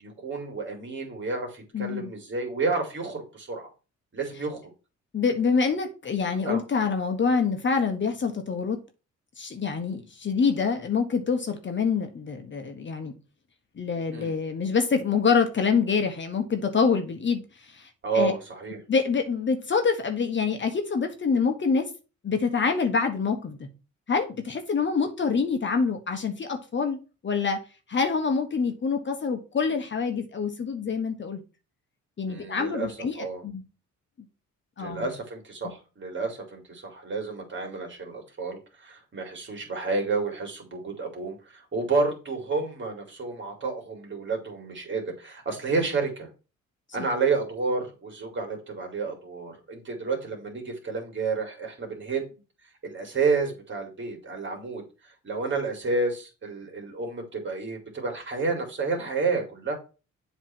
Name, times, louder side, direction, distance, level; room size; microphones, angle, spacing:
voice 1, 0.0-3.7 4.1-4.6 6.4-6.6 14.1-14.3 18.0-18.8 32.3-32.9 33.2-33.4 34.8-46.3 46.9-52.3 52.8-59.8, right 4 dB, 40° right, 2.8 m, -30 dB
voice 2, 1.7-2.1 5.1-8.8 9.4-13.1 13.8-17.4 17.7-17.9 18.1-18.3 18.9-21.9 22.2-23.7 24.1-27.0 27.2-27.6 27.9-31.4 32.2-33.6 34.8-35.0 35.6-35.7, left 5 dB, 40° left, 1.2 m, -26 dB
7.5 x 3.3 x 5.9 m
cardioid pair, 90°, 30 cm